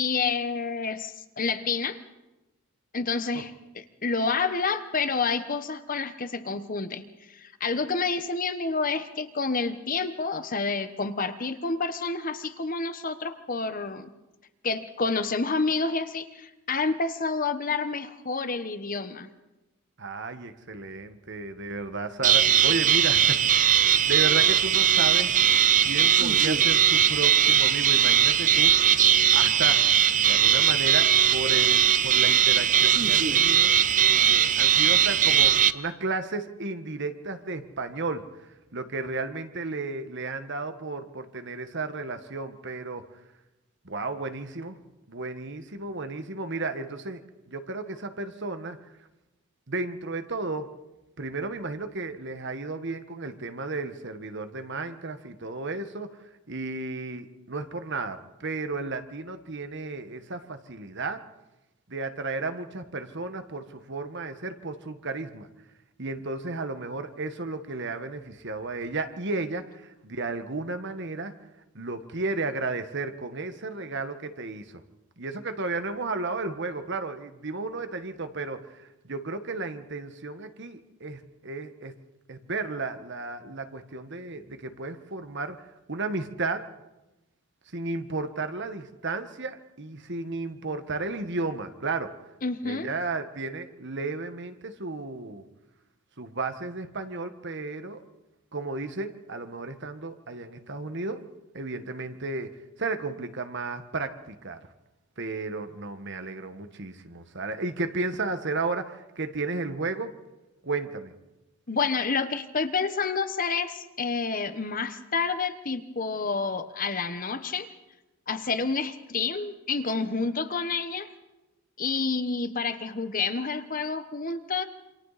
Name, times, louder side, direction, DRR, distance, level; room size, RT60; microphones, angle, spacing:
voice 1, 0.0-2.0 2.9-3.5 4.0-14.1 14.6-19.3 92.4-92.9 111.7-117.7 118.3-121.1 121.8-124.6, left 4 dB, 40° left, 10 dB, 1.1 m, -29 dB
voice 2, 20.0-25.4 25.8-29.0 29.3-29.9 30.2-43.0 43.8-44.8 45.1-48.8 49.7-50.7 51.2-56.1 56.5-61.2 61.9-65.5 66.0-71.3 71.7-74.7 75.2-82.0 82.3-85.6 85.9-86.7 87.7-92.1 92.6-95.4 96.2-98.0 98.5-101.2 101.5-104.6 105.2-110.1 110.6-111.1, right 3 dB, 55° right, 9 dB, 1.5 m, -33 dB
sound 1, 22.2-35.7, right 9 dB, 35° right, 0.6 m, -20 dB
28.0 x 26.0 x 4.2 m, 1.0 s
head